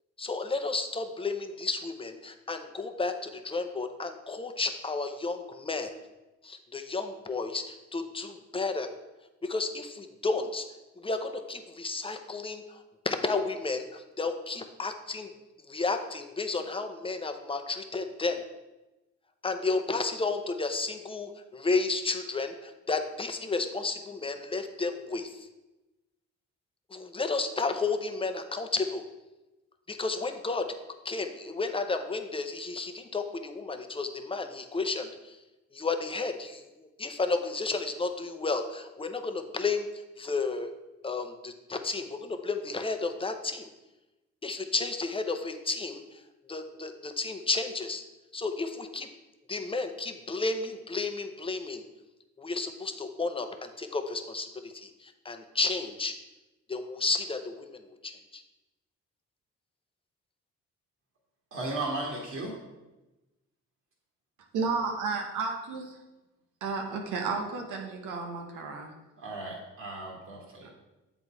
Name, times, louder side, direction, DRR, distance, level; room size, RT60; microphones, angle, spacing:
voice 1, 0.2-5.9 6.4-8.9 9.4-18.4 19.4-25.5 26.9-29.0 29.9-30.7 31.0-35.4 35.7-39.9 40.2-40.7 41.0-43.7 44.4-48.0 48.3-49.1 49.5-51.8 52.4-56.1 56.7-58.4, left 3 dB, 20° left, 7 dB, 0.7 m, -32 dB
voice 2, 61.5-62.5 69.2-70.7, right 2 dB, 50° right, -5 dB, 1.8 m, -35 dB
voice 3, 64.5-66.0 66.6-68.9, right 4 dB, 85° right, 2 dB, 1.0 m, -32 dB
7.7 x 4.1 x 4.5 m, 1.0 s
cardioid pair, 90°, 30 cm